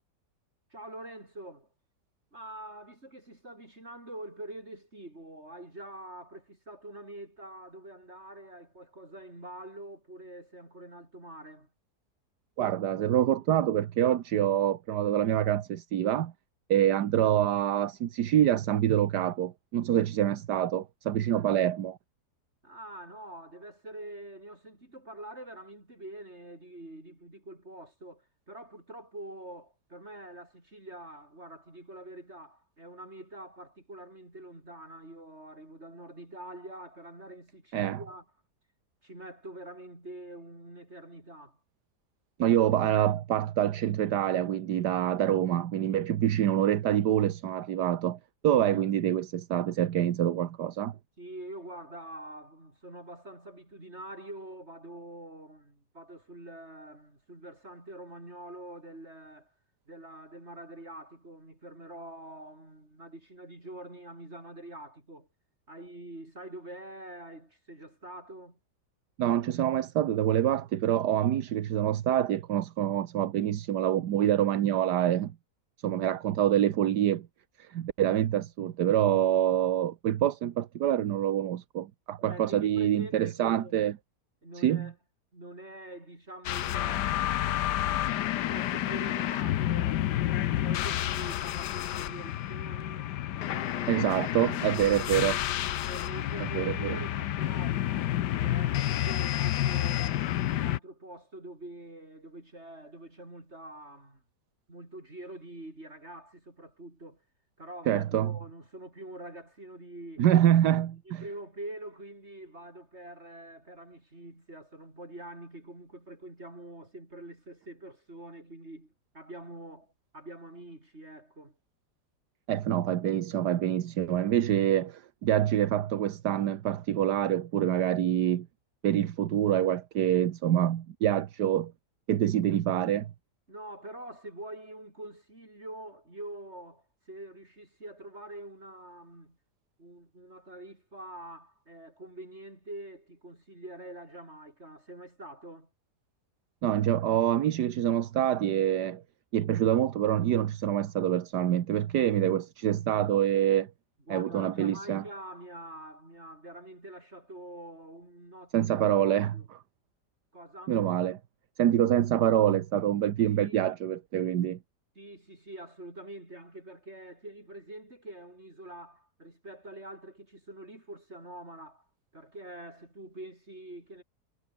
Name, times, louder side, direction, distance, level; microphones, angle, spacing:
voice 1, 0.7-1.7 2.3-11.7 22.6-38.2 39.0-41.6 51.2-59.5 59.9-65.3 65.7-68.6 82.2-83.8 84.4-84.9 85.3-87.4 87.7-94.6 95.8-98.1 98.4-104.2 104.7-107.2 107.6-110.3 111.1-121.6 133.5-139.4 139.8-145.7 154.1-159.5 160.3-160.9 163.3-163.7 165.0-171.9 172.1-174.0, right 1 dB, 40° right, 5.7 m, -45 dB
voice 2, 12.6-16.3 16.7-22.0 37.7-38.0 42.4-50.9 69.2-75.3 75.8-77.3 77.6-83.9 84.5-84.9 93.9-95.4 96.5-97.0 107.9-108.3 110.2-111.2 122.5-128.5 128.8-131.7 132.1-133.1 146.6-149.0 149.3-153.7 154.1-155.0 158.5-159.6 160.7-161.2 161.6-164.6, right 11 dB, 80° right, 1.5 m, -26 dB
sound 1, 86.5-100.8, left 13 dB, 85° left, 1.4 m, -30 dB
omnidirectional pair, 1.8 m